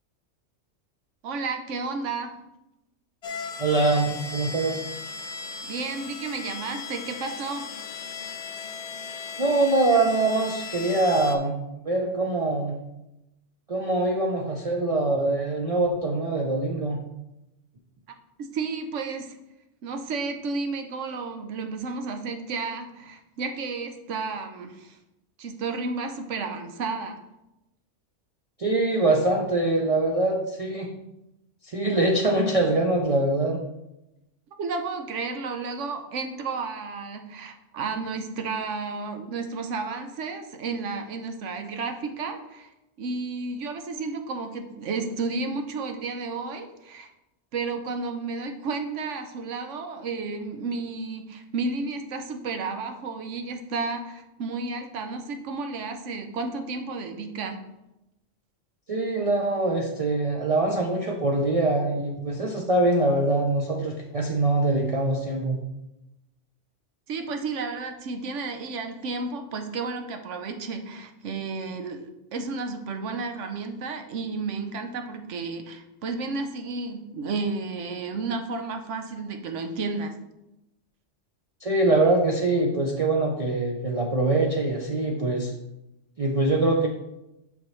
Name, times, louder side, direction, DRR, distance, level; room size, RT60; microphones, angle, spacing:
voice 1, 1.2-2.3 5.7-7.7 18.4-19.4 19.8-25.0 25.4-27.2 34.6-42.7 43.0-47.1 47.5-57.6 67.1-72.1 72.3-80.1, right 4 dB, 85° right, 6 dB, 1.1 m, -32 dB
sound 1, 3.2-11.4, left 5 dB, 50° left, 0.4 m, -37 dB
voice 2, 3.6-4.8 9.4-11.6 11.8-12.8 13.7-17.0 28.6-30.9 31.6-33.6 58.9-65.6 81.6-85.5 86.2-86.9, right 2 dB, 40° right, 0 dB, 0.5 m, -23 dB
7.5 x 5.3 x 3.1 m, 0.93 s
omnidirectional pair, 1.2 m